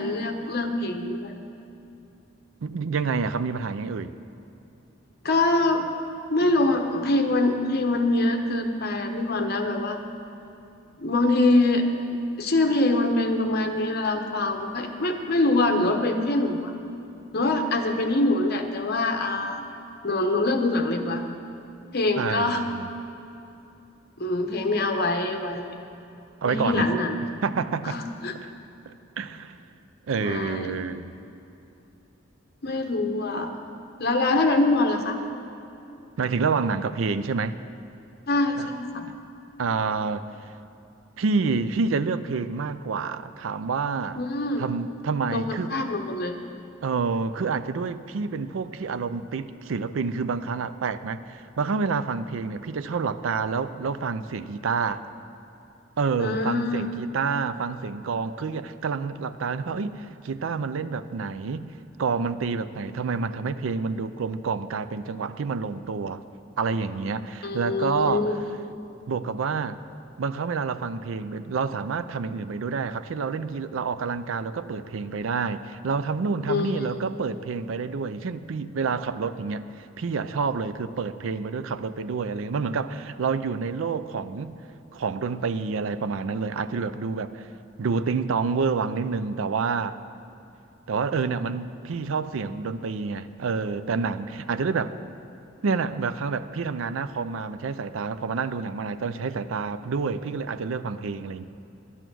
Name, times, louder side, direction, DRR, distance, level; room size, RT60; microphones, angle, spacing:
voice 1, 0.0-1.3 5.2-5.9 6.3-10.0 11.0-11.9 12.4-16.7 17.3-19.6 20.0-21.2 21.9-22.7 24.2-25.7 26.4-27.2 27.8-28.3 30.2-30.8 32.6-33.5 34.0-35.2 38.3-39.1 44.2-44.6 45.3-46.3 56.2-56.9 67.4-68.4 76.5-76.9, left 2 dB, 55° left, 5 dB, 1.0 m, -24 dB
voice 2, 2.6-4.1 22.2-22.9 26.4-26.9 27.4-28.0 28.4-28.5 28.9-29.6 30.1-31.1 36.2-37.5 38.6-38.7 39.6-40.3 41.2-44.2 44.6-45.7 46.8-55.0 56.0-61.7 62.0-66.2 66.6-68.3 69.1-69.8 70.2-84.5 84.9-87.5 87.8-90.0 90.9-94.9 95.6-101.5, right 5 dB, 80° right, 13 dB, 0.4 m, -28 dB
11.0 x 9.0 x 6.1 m, 2.9 s
head